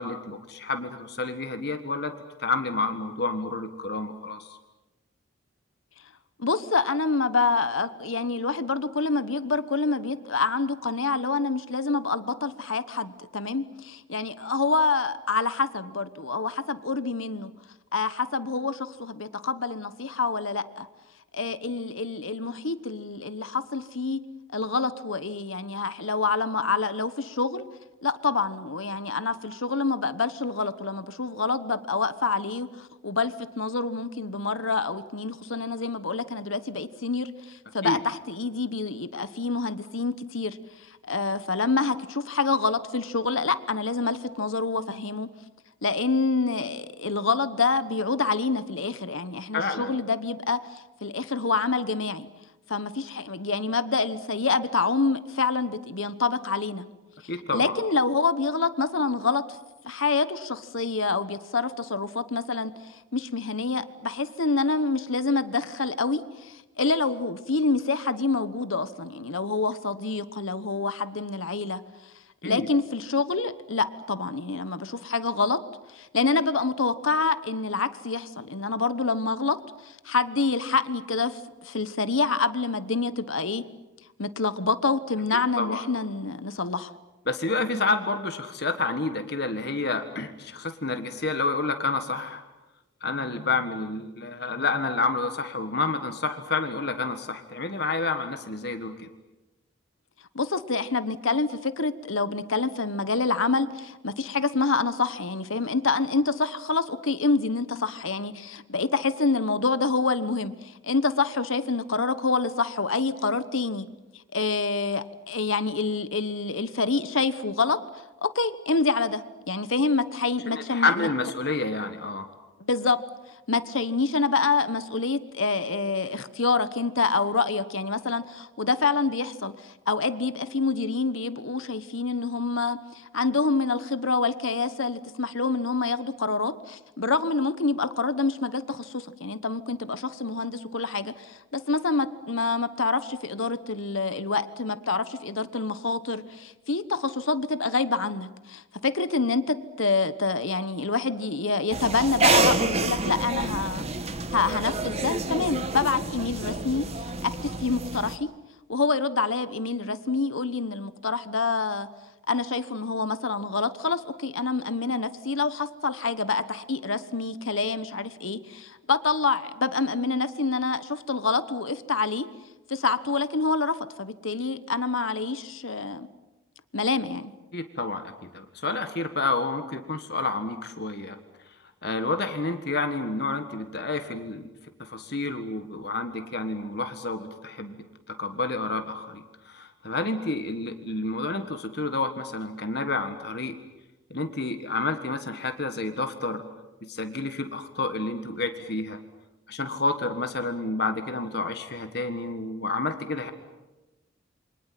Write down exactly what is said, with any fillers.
اللي أنتِ ما كنتيش حابة إن أنتِ تتوصّلي فيها ديّة والّا أنتِ بتتعاملي مع الموضوع مرور الكرام وخلاص؟ بُص، أنا أمّا ب يعني الواحد برضه كل ما بيكبر كل ما بيبقى عنده قناعة اللي هو أنا مش لازم أبقى البطل في حياة حد، تمام؟ يعني هو على حسب برضه، هو حسب قُربي منّه، آآ حسب هو شخصه بيتقبّل النصيحة والّا لأ، آآ ال ال المحيط ال اللي حاصل فيه الغلط هو إيه، يعني هح لو على م على لو في الشغل لأ طبعًا، ويعني أنا في الشغل ما باقبلش الغلط، ولمّا باشوف غلط بابقى واقفة عليه وبالفت نظره ممكن بمرّة أو اتنين، خصوصًا إن أنا زي ما باقول لك أنا دلوقتي بقيت senior فبقى أكيد. تحت إيدي بيبقى في مهندسين كتير، آآ فلمّا هتشوف حاجة غلط في الشغل لأ، أنا لازم ألفت نظره وأفهّمه، لإن الغلط ده بيعود علينا في الآخر، يعني إحنا الشغل فعلًا. ده بيبقى في الآخر هو عمل جماعي، فما فيش ح يعني مبدأ السيئة بتعُم فعلًا بت بينطبق علينا. أكيد لكن طبعًا. لو هو بيغلط مثلًا غلط في حياته الشخصية أو بيتصرّف تصرُّفات مثلًا مش مهنيّة، باحس إن أنا مش لازم أتدخّل أوي، إلا لو هو في المساحة دي موجودة أصلًا، يعني لو هو صديق، لو هو حد من العيلة. لكن أكيد. في الشغل لأ طبعًا، يعني لمّا باشوف حاجة غلط لإن أنا بابقى متوقعة إن العكس يحصل، إن أنا برضه لمّا أغلط حد يلحقني كده ف في السريع قبل ما الدنيا تبقى إيه، متلخبطة أكيد وتمنعنا إن طبعًا. إحنا ن نصلّحها. بس بيبقى في ساعات برضه شخصيات عنيدة كده اللي هي الشخصيات النرجسية اللي هو يقول لك أنا صح، أنا اللي باعمل ال لأ أنا اللي عامله ده صح، ومهما تنصحه فعلًا يقول لك أنا الصح، تعملي معاه إيه بقى مع الناس اللي زي دول كده؟ بُص، أصل إحنا بنتكلّم في فكرة لو بنتكلّم في مجال العمل، ما فيش حاجة اسمها أنا صح يعني فاهم، أنت أن أنت صح خلاص أوكي، امضي إن أنت صح، يعني بقيت أحس إن الموضوع ده هو المهم، أنت صح وشايف إن قرارك هو اللي صح وأي قرار تاني آآ يعني ال ال الفريق شايفه غلط، أوكي، امضي على ده، يعني فاهم، ما تحي ما عشان تشم يتحمل ما ت المسؤولية يعني آه. بالضبط، ما تشيلنيش أنا بقى مسؤولية آآ آآ اختيارك أنت أو رأيك، يعني مثلًا وده فعلًا بيحصل، أوقات بيبقى في مديرين بيبقوا شايفين إن هُم عندهم من الخبرة والكياسة اللي تسمح لهم إن هُم ياخدوا قرارات، بالرغم إن ممكن يبقى القرار ده مش مجال تخصصك، يعني أنت ممكن تبقى شخص مهندس وكل حاجة، بس مثلًا ما ت ما ما بتعرفش في إدارة ال الوقت، ما بتعرفش في إدارة المخاطر، في تخصصات بتبقى غايبة عنك. ففكرة إن أنت ت ت يعني الواحد ي ي يتبنى بقى رأيه ويقول لك لأ أنا ه ه هانفذ ده، تمام، بابعت إيميل رسمي أكتب فيه مقترحي، وهو يرد عليَّ بإيميل رسمي يقول لي إن المقترح ده أنا شايفه إن هو مثلًا غلط، خلاص أوكي أنا مأمنة نفسي لو حصل حاجة بقى تحقيق رسمي، كلام، مش عارف إيه، باطلّع بابقى مأمنة نفسي إن أنا شُفت الغلط ووقفت عليه في ساعته، ولكن هو اللي رفض، فبالتالي أنا ما علييش ملامة يعني. أكيد طبعًا، أكيد طبعًا. سؤال أخير بقى وهو ممكن يكون سؤال عميق شوية، آآ الواضح إن أنتِ يعني من النوع اللي أنتِ بتدققي في ال في التفاصيل وب وعندِك يعني ملاحظة وبتحبي تتقبّلي آراء الآخرين. طب هل أنتِ ال الموضوع اللي أنتِ وصلتِ له دوّة مثلًا كان نابع عن طريق إن أنتِ عملتِ مثلًا حاجة كده زي دفتر بتسجّلي فيه الأخطاء اللي أنتِ وقعتِ فيها، عشان خاطر مثلًا بعد كده ما تقعيش فيها تاني وعملتِ كده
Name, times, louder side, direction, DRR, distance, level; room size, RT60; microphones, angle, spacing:
voice 1, 0.0-2.1 2.4-4.6 37.8-38.0 49.5-50.0 57.3-57.7 72.4-72.7 85.3-85.8 87.3-92.4 93.0-99.1 120.5-122.3 177.5-181.2 181.8-184.5 184.8-187.8 188.1-193.5 194.1-196.4 196.8-199.0 199.5-203.3, left 3 dB, 55° left, 8 dB, 1.6 m, -29 dB
voice 2, 6.4-17.5 17.9-20.9 21.3-24.2 24.5-27.6 28.0-40.6 41.1-45.3 45.8-50.6 51.0-52.3 52.7-56.8 57.5-59.4 59.8-62.7 63.1-71.8 72.4-75.6 75.9-79.6 80.0-83.7 84.2-86.9 100.3-110.5 110.8-113.9 114.3-117.8 118.2-121.1 122.6-123.0 123.5-132.8 133.1-153.9 154.3-156.8 157.2-158.3 158.7-161.9 162.3-172.3 172.7-176.1 176.7-177.3, left 4 dB, 85° left, 14 dB, 1.1 m, -26 dB
sound 1, 151.7-158.2, right 3 dB, 30° right, 1.2 m, -28 dB
28.0 x 24.0 x 7.6 m, 1.1 s
head